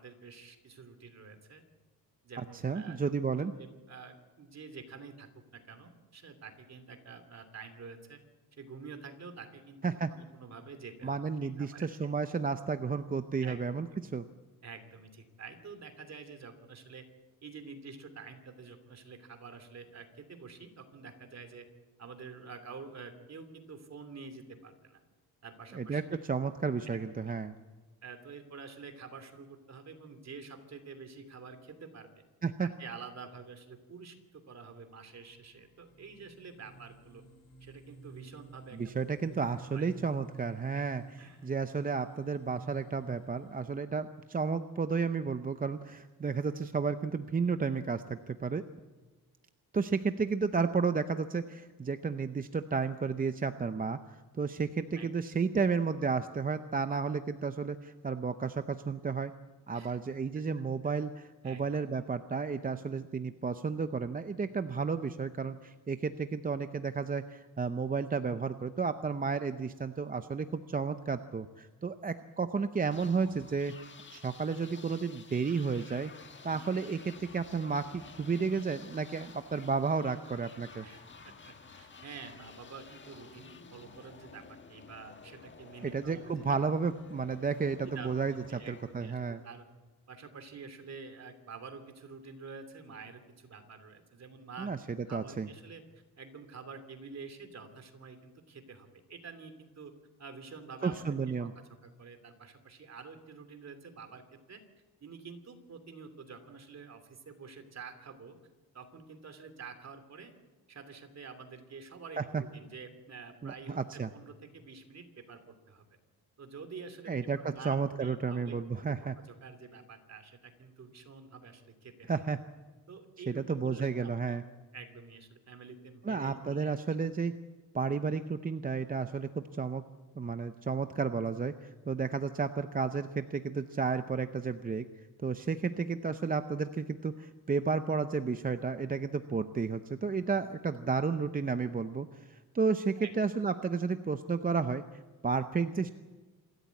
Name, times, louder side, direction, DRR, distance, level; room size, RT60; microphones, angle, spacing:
voice 1, 0.0-1.6 2.2-3.0 3.6-8.2 8.6-9.8 10.1-11.2 11.6-12.1 13.4-13.6 14.6-17.0 17.4-21.7 22.0-25.0 25.4-26.2 26.9-27.3 28.0-32.2 32.6-37.2 37.6-38.8 39.3-39.9 40.7-40.8 41.2-41.5 55.0-55.1 59.7-60.0 60.8-60.9 61.4-61.6 80.8-86.6 87.8-88.2 88.5-89.6 90.1-94.7 95.1-95.8 96.2-99.9 100.2-104.2 104.5-104.6 105.0-108.4 108.7-110.3 110.7-115.8 116.4-118.6 119.2-122.1 122.9-124.4 124.7-126.7 143.0-143.1, right 5 dB, 45° right, 8 dB, 2.9 m, -48 dB
voice 2, 2.4-3.5 9.8-10.1 11.0-14.3 25.7-26.0 26.3-27.5 32.4-32.7 38.7-41.0 41.4-48.6 49.7-59.3 59.7-73.7 74.1-76.1 76.4-80.9 85.8-89.4 94.6-94.8 95.1-95.5 100.8-101.5 112.2-112.4 113.4-114.1 117.1-119.1 122.1-122.4 123.3-124.4 126.0-127.3 127.7-129.8 130.2-134.9 135.2-144.8 145.2-145.9, right 5 dB, 25° right, 9 dB, 0.6 m, -32 dB
sound 1, 35.3-43.7, right 3 dB, 75° left, 7.2 m, -51 dB
sound 2, 72.9-89.6, left 4 dB, 30° left, 1.6 m, -52 dB
27.0 x 13.5 x 8.4 m, 1.3 s
cardioid pair, 130°, 38 cm